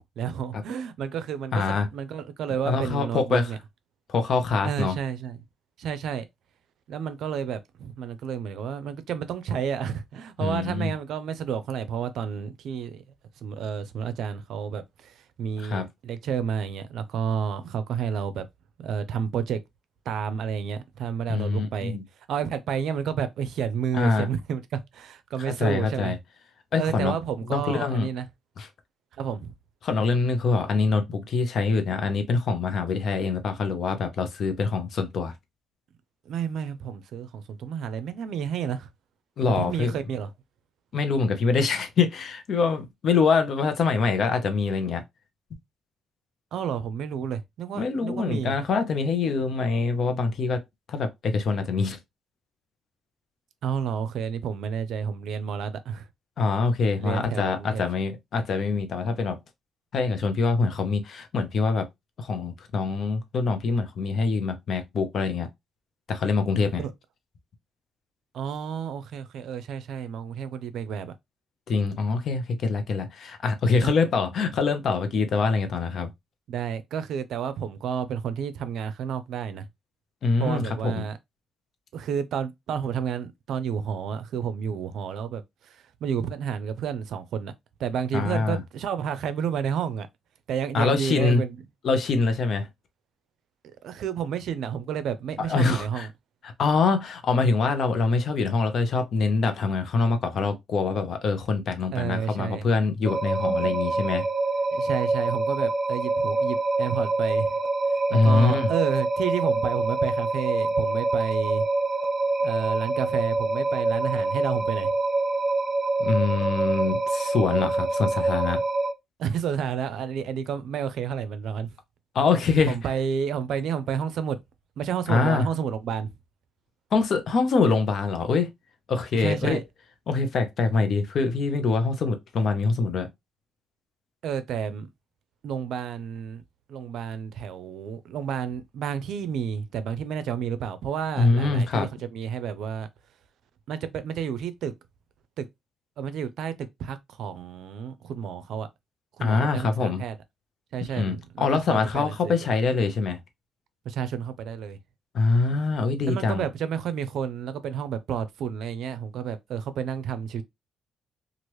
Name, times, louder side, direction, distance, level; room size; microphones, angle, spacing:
voice 1, 0.0-3.6 4.6-5.4 5.8-6.3 6.9-13.0 13.4-18.5 18.8-19.6 20.1-22.0 22.3-26.2 26.8-28.2 29.2-29.5 36.3-38.9 39.5-40.3 46.5-48.6 53.6-56.1 57.0-57.8 66.8-66.9 68.3-71.1 73.8-73.9 76.5-79.7 80.4-81.2 81.9-87.5 87.8-90.1 90.5-91.6 93.8-96.1 101.9-102.7 104.7-107.6 108.1-111.7 112.4-114.9 119.2-121.7 122.7-124.4 124.8-126.1 129.2-129.6 134.2-134.9 135.4-136.4 136.7-142.9 143.7-144.7 145.4-145.5 146.0-148.7 149.2-150.2 150.7-152.4 153.9-154.8 156.1-160.4, right 8 dB, 75° right, 0.5 m, -30 dB
voice 2, 1.5-1.9 2.7-3.5 4.1-5.0 10.4-10.9 15.6-15.9 21.3-22.0 23.9-24.3 25.4-26.2 26.7-27.1 27.5-28.1 28.6-28.7 29.8-35.3 39.4-39.9 40.9-45.0 47.7-50.6 50.9-52.0 56.4-59.4 59.9-61.9 62.2-65.5 66.1-66.8 71.7-76.1 80.2-81.0 88.1-88.6 90.7-91.4 91.8-92.7 95.4-96.1 96.4-104.3 108.1-108.7 116.0-118.6 122.1-122.8 125.1-125.4 126.9-128.5 128.9-129.6 130.1-133.1 141.2-141.9 149.2-150.0 150.8-153.2 155.1-156.4, left 4 dB, 60° left, 0.7 m, -24 dB
sound 1, 103.1-118.9, right 3 dB, 20° right, 0.7 m, -26 dB
3.0 x 2.4 x 3.0 m
cardioid pair, 90°, 0 cm